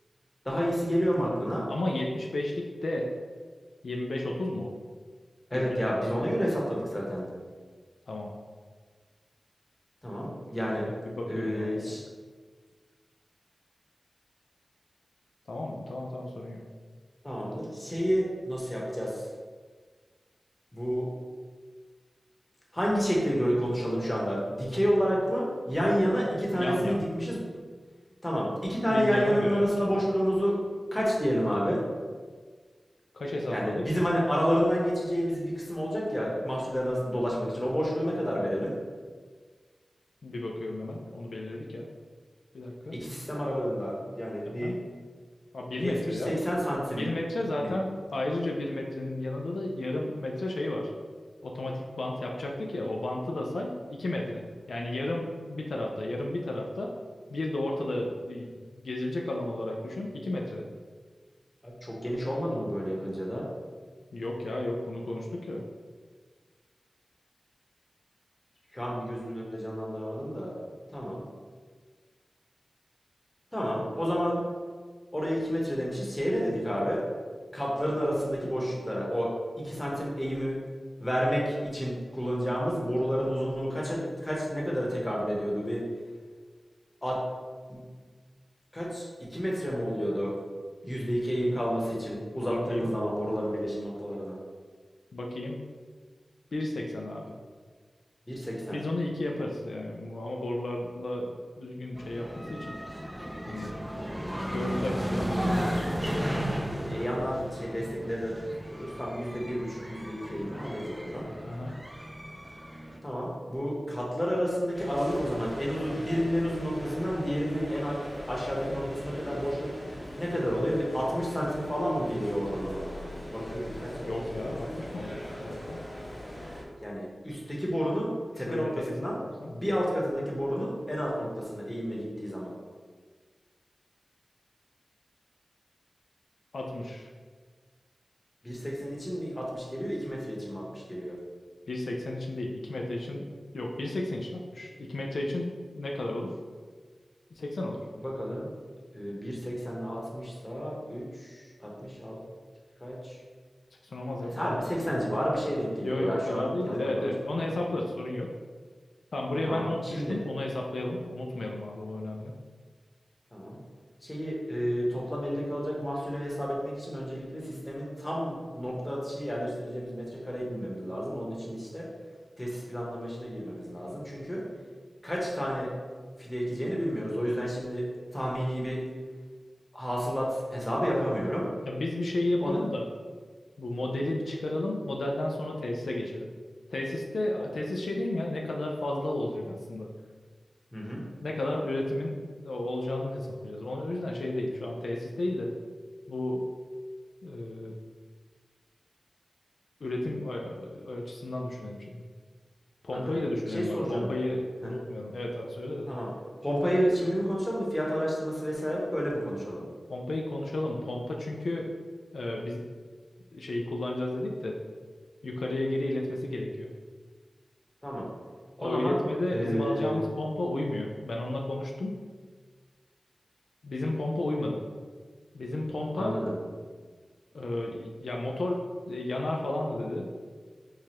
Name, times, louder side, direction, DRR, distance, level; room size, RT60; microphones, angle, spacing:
voice 1, 0.4-1.7 5.5-7.3 10.0-10.8 11.3-12.0 17.2-19.2 20.7-21.1 22.7-27.4 28.2-30.6 30.9-31.8 33.5-38.7 42.9-44.8 45.8-47.0 47.6-47.7 61.6-63.4 68.7-70.5 70.9-71.2 73.5-74.4 75.1-77.0 77.5-79.3 79.6-80.6 81.0-85.8 87.0-87.2 87.7-87.8 88.7-90.3 90.8-94.4 98.3-98.8 104.1-104.3 106.9-108.4 108.7-111.3 113.0-118.0 118.3-119.6 120.2-123.0 123.3-124.1 124.4-124.6 126.8-128.1 128.4-129.2 129.5-132.5 138.4-141.2 148.0-148.5 148.9-152.2 152.8-153.1 154.3-157.5 159.4-160.2 163.3-163.6 164.0-171.9 172.4-174.4 175.0-175.7 176.2-178.8 179.7-181.5 182.4-182.6 190.7-191.0 202.9-203.1 203.5-204.1 205.9-206.1 206.4-209.7 217.8-218.1 218.6-219.0 219.3-220.0 226.0-226.4, equal, 20° left, -4 dB, 1.0 m, -30 dB
voice 2, 1.7-3.1 3.8-4.7 5.5-5.9 8.1-8.3 10.8-11.9 15.5-16.6 26.5-27.0 28.9-29.9 33.1-33.8 40.2-41.9 42.5-43.0 44.4-44.7 45.5-46.3 47.0-50.9 51.4-54.4 54.7-56.9 57.3-60.7 64.1-65.6 92.5-92.9 95.1-95.7 96.5-97.3 98.7-102.8 103.5-103.8 104.5-105.8 111.4-111.7 124.0-125.8 128.4-129.1 129.4-129.6 136.5-137.1 141.7-143.3 143.5-146.3 147.3-147.9 153.8-154.6 155.8-158.3 159.1-162.3 181.7-182.9 183.6-186.3 186.7-189.9 191.2-195.5 196.1-196.4 197.2-197.8 199.8-202.0 202.8-205.9 209.9-211.7 212.1-212.7 213.3-214.6 215.2-216.7 218.6-222.0 223.6-224.6 225.3-226.2 227.3-230.1, left 1 dB, 85° left, 0 dB, 0.4 m, -33 dB
sound 1, 102.0-113.0, equal, 5° right, 0.4 m, -34 dB
sound 2, 114.7-126.6, equal, 50° left, 1.3 m, -41 dB
4.7 x 2.3 x 2.9 m, 1.5 s
wide cardioid pair, 65°, 0 cm